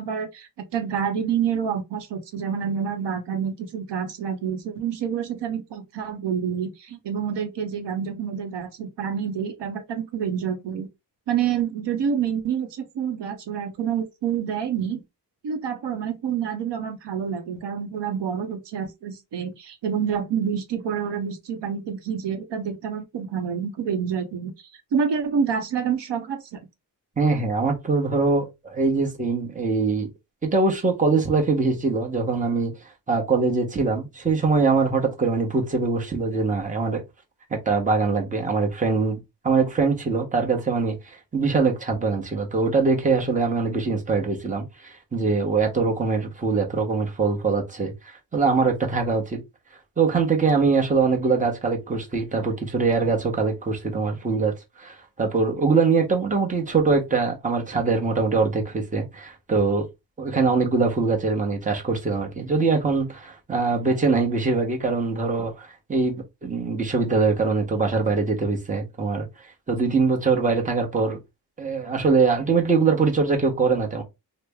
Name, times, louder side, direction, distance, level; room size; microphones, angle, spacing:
voice 1, 0.0-10.9 11.3-15.0 15.4-26.7, right 7 dB, 80° right, 0.8 m, -28 dB
voice 2, 27.2-30.1 30.4-32.7 33.1-37.0 37.5-49.4 50.0-59.9 60.2-69.3 69.7-71.2 71.6-74.0, right 4 dB, 20° right, 0.9 m, -23 dB
3.2 x 2.1 x 3.3 m
wide cardioid pair, 110°, 42 cm